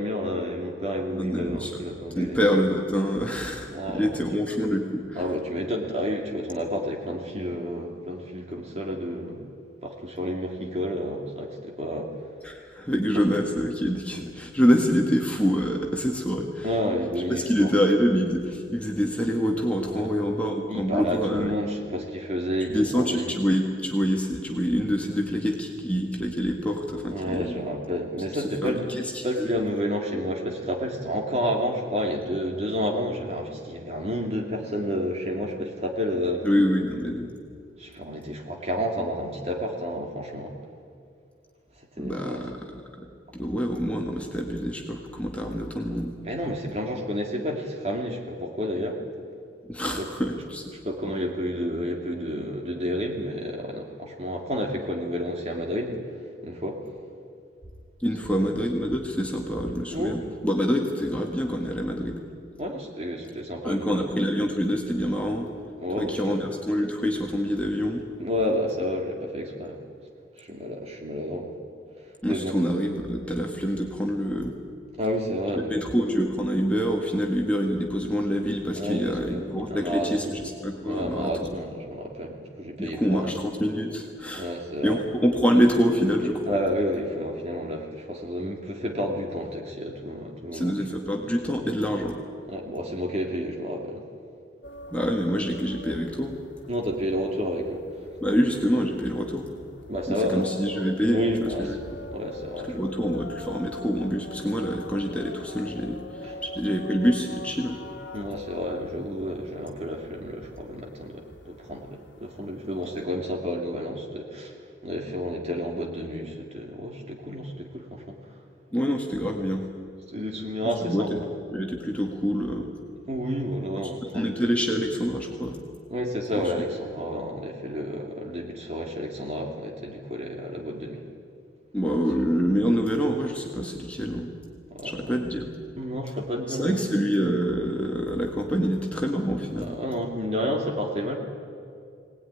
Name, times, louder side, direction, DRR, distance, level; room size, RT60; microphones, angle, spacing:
voice 1, 0.0-2.4 3.7-4.4 5.1-9.4 9.8-12.1 16.6-17.7 19.9-20.1 20.7-23.4 27.1-28.9 29.2-36.5 37.8-40.5 42.0-42.4 46.2-49.0 50.0-50.1 50.8-56.0 56.4-56.8 58.3-58.4 59.9-60.2 60.7-60.8 62.6-64.0 65.8-66.4 68.2-69.8 70.4-71.5 72.3-72.6 75.0-75.8 78.7-80.4 80.8-83.4 84.4-85.0 86.4-90.7 92.4-94.0 96.7-97.8 99.9-100.5 101.0-101.8 102.1-102.8 106.2-106.4 108.1-114.5 114.8-118.2 120.1-121.1 123.1-124.3 125.9-131.0 134.7-135.2 135.8-136.8 139.5-141.1, equal, 35° right, 1 dB, 2.7 m, -30 dB
voice 2, 1.1-1.8 2.1-5.2 12.4-16.7 17.3-21.5 22.7-27.5 28.3-29.6 36.4-37.3 42.0-42.6 43.3-46.1 49.7-50.6 51.1-51.2 58.0-62.2 63.6-65.5 66.0-68.0 72.2-74.5 75.6-81.5 82.8-84.5 84.8-86.4 90.5-92.2 94.9-96.4 98.2-99.5 100.1-101.7 102.7-106.0 106.4-107.8 118.7-119.6 120.8-121.2 121.5-122.7 124.1-125.6 126.3-126.4 131.7-134.3 134.8-135.5 136.5-139.8, equal, 5° left, 0 dB, 1.7 m, -26 dB
sound 1, 94.6-113.0, left 2 dB, 85° left, 1.5 m, -42 dB
21.5 x 19.0 x 9.9 m, 2.3 s
head